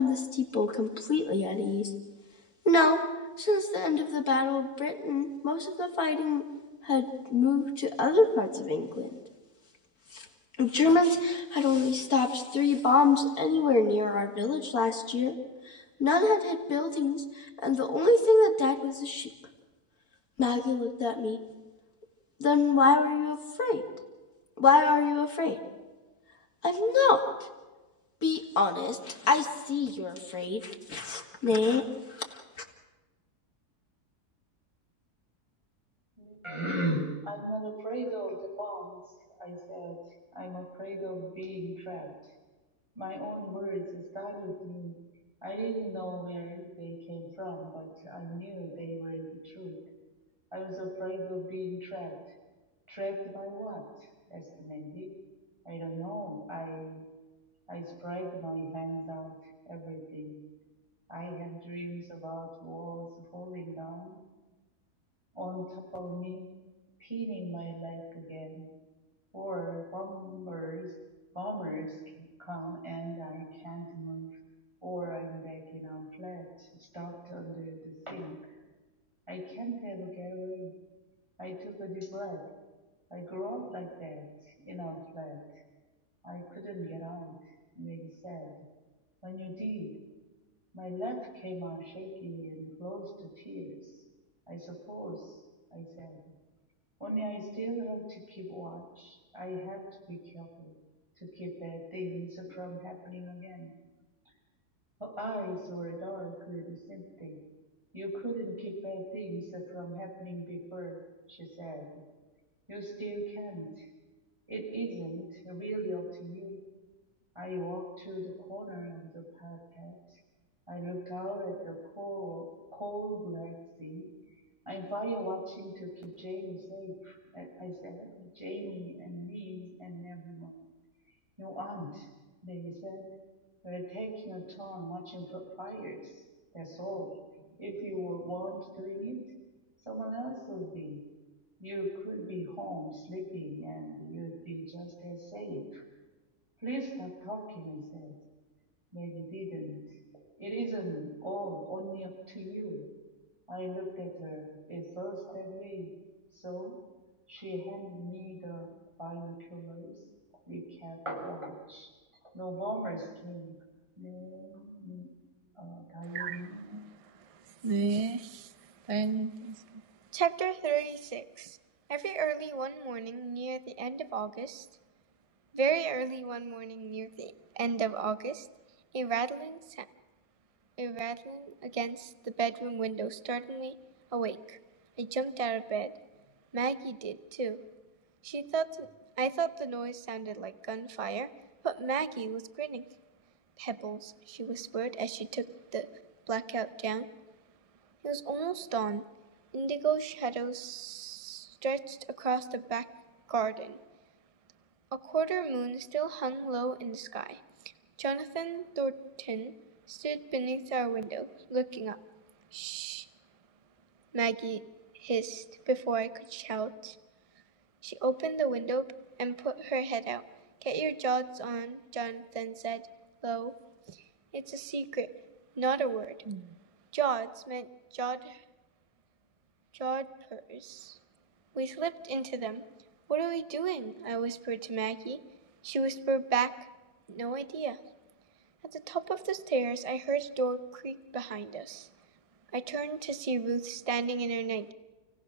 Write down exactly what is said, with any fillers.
the steeple completely at ease. No, since the end of the Battle of Britain, most of the fighting had moved to other parts of England. The Germans had only stopped three bombs anywhere near our village last year. None had hit buildings, and the only thing that died was a sheep. Maggie looked at me. Then why are you afraid? Why are you afraid? I'm not. Be honest. I see you're afraid. Nay. I'm not afraid of the bombs, I said. I'm afraid of being trapped. My own words startled me. I didn't know where they came from, but I knew they were the truth. I was afraid of being trapped. Trapped by what? Asked Mandy. I don't know. I I spread my hands out, everything. I have dreams about walls falling down on top of me, pinning my leg again, or bombers, bombers come and I can't move, or I'm back in our flat, stuck under the sink. I can't ever get away. I took a deep breath. I grew up like that, in our flat. I couldn't get out, Maggie said. When you did, my left came out shaky and close to tears. I suppose, I said. Only I still have to keep watch. I have to be careful to keep bad things from happening again. Her eyes were dark with sympathy. You couldn't keep bad things from happening before, she said. You still can't. It isn't really up to you. I walked to the corner of the parapet. I looked out at the cold, cold black sea. I'm fire watching to keep Jamie safe, I said. Jamie and me and everyone. You aren't, Maggie said. We're taking a turn watching for fires. That's all. If you weren't doing it, someone else would be. You could be home sleeping and you'd be just as safe. Please stop talking, I said. Maggie didn't. It isn't all only up to you. I looked at her. It felt that way. So she handed me the binoculars. We kept watch. No bombers came. 네, 어, 다행히. 네, 다행히. Chapter thirty-six. Every early one morning near the end of August, very early one morning near the end of August, a rattling sound, a rattling against the bedroom window startled me awake. I jumped out of bed. Maggie did too. She thought I thought the noise sounded like gunfire, but Maggie was grinning. Pebbles, she whispered as she took the blackout down. It was almost dawn. Indigo shadows stretched across the back garden. A quarter moon still hung low in the sky. Jonathan Thornton stood beneath our window, looking up. Shh, Maggie hissed before I could shout. She opened the window and put her head out. Get your jaws on, Jonathan said, low. It's a secret, not a word. Mm. Jaws meant jawed, jawed purrs. We slipped into them. What are we doing? I whispered to Maggie. She whispered back, no idea. At the top of the stairs, I heard a door creak behind us. I turned to see Ruth standing in her night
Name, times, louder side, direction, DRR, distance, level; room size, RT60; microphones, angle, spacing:
voice 1, 0.0-1.9 2.6-3.0 3.4-6.4 6.8-9.1 10.1-10.3 10.6-15.3 15.6-19.3 20.4-21.4 22.4-23.8 24.6-25.6 26.6-27.2 28.2-32.2, left 3 dB, 65° left, 3 dB, 2.8 m, -26 dB
voice 2, 36.2-39.0 39.4-40.0 40.3-42.3 42.9-44.9 45.4-49.8 50.5-52.2 52.9-55.1 55.6-57.0 57.7-60.4 61.1-64.2 65.3-66.5 67.0-68.7 69.3-70.9 71.3-74.3 74.8-78.6 79.3-80.7 81.4-82.4 83.1-85.4 86.2-87.4 87.7-88.7 89.2-90.0 90.7-94.0 94.5-95.4 95.7-96.2 97.0-100.8 101.2-103.7 105.0-107.4 107.9-111.0 111.3-112.1 112.7-113.9 114.5-116.6 117.3-120.2 120.7-124.1 124.7-130.6 131.4-132.1 132.4-133.1 133.6-136.2 136.5-139.3 139.8-141.0 141.6-145.8 146.6-148.2 148.9-152.9 153.5-155.9 156.3-156.8 157.3-158.7 159.0-160.0 160.5-161.9 162.3-163.6 164.0-165.1 165.6-166.7, right 1 dB, 15° right, 0 dB, 6.3 m, -39 dB
voice 3, 167.1-168.5 168.8-169.8 170.1-171.6 171.9-174.7 175.5-178.5 178.9-179.9 180.8-183.8 184.1-184.6 185.0-185.9 186.5-187.6 188.2-188.9 189.2-191.3 191.6-192.8 193.6-195.9 196.3-197.1 198.0-199.0 199.5-202.9 203.3-203.8 204.9-207.4 208.0-209.5 209.9-212.0 212.5-213.1 214.1-214.6 215.0-217.0 217.8-218.9 219.2-220.2 220.6-222.8 223.2-223.5 223.9-224.0 224.3-225.1 225.6-226.6 226.9-227.7 227.9-228.4 229.7-231.0 231.5-232.6 233.1-235.2 235.6-236.5 237.1-237.8 238.6-241.9 242.5-244.7, right 5 dB, 40° right, 14 dB, 0.5 m, -33 dB
29.5 x 18.0 x 6.5 m, 1.2 s
omnidirectional pair, 1.7 m